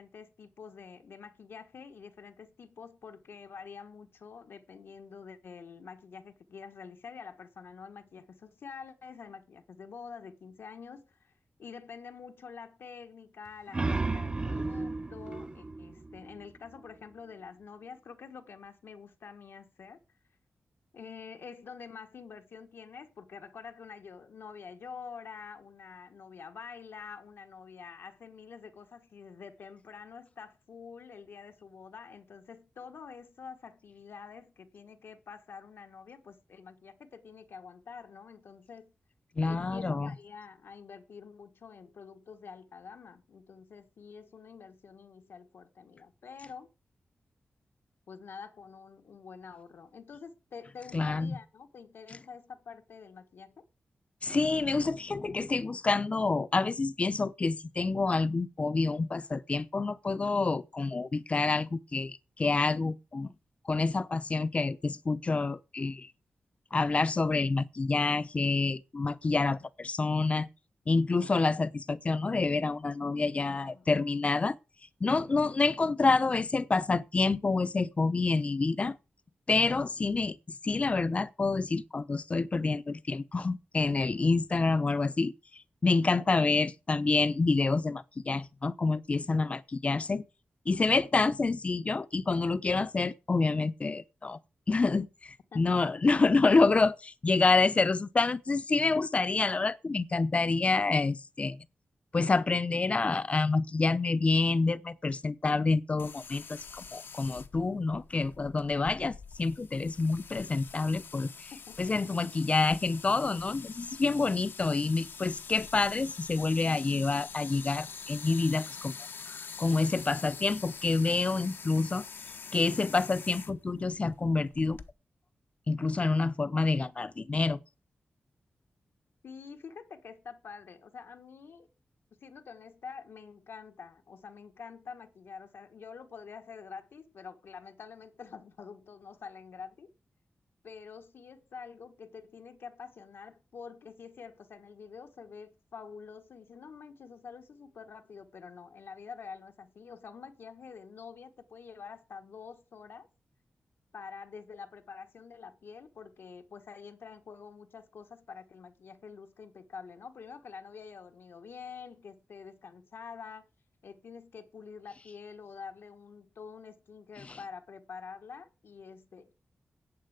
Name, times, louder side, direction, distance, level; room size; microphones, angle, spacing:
voice 1, 0.0-11.3 11.6-20.0 20.9-38.9 39.4-46.7 48.1-53.7 73.3-73.9 75.2-75.5 95.5-96.0 111.5-111.8 129.2-131.7 132.2-139.9 140.6-153.1 153.9-163.5 163.8-169.3, left 6 dB, 85° left, 1.4 m, -47 dB
sound 1, 13.5-16.9, right 3 dB, 25° right, 0.9 m, -34 dB
voice 2, 39.4-40.1 50.9-51.4 54.2-63.3 63.6-66.1 66.7-70.5 70.9-74.6 75.0-79.0 79.5-80.4 80.6-85.3 85.8-90.2 90.7-94.4 94.7-101.6 102.1-111.5 111.8-118.9 119.3-122.0 122.5-124.8 125.7-127.6, left 3 dB, 35° left, 0.7 m, -28 dB
sound 2, 106.0-124.9, left 6 dB, 65° left, 0.9 m, -46 dB
14.5 x 8.8 x 5.0 m
wide cardioid pair, 135°, 4 cm